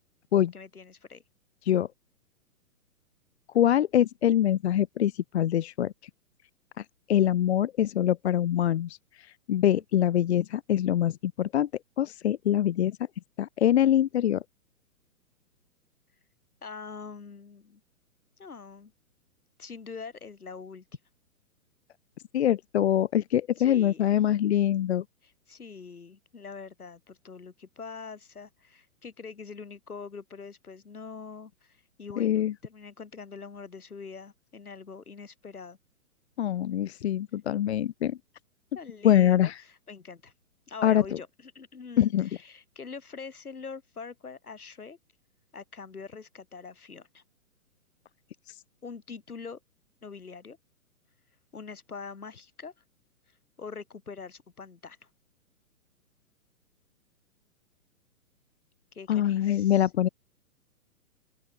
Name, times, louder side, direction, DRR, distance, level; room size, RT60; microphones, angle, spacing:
voice 1, 0.5-1.2 9.7-10.0 16.6-17.8 18.4-18.9 19.6-20.8 23.6-24.2 25.2-35.8 38.7-40.3 40.7-45.0 45.5-47.2 48.8-49.6 50.0-50.6 51.5-52.7 53.6-55.0 58.9-59.9, left 5 dB, 75° left, 6.8 m, -44 dB
voice 2, 3.5-5.9 7.1-9.0 9.5-11.7 12.0-13.0 13.4-14.4 22.3-25.0 32.2-32.5 36.4-38.2 39.0-39.5 40.8-41.0 42.0-42.3 59.1-60.1, left 11 dB, 45° left, 0.7 m, -24 dB
open air
figure-of-eight pair, 125°, 44 cm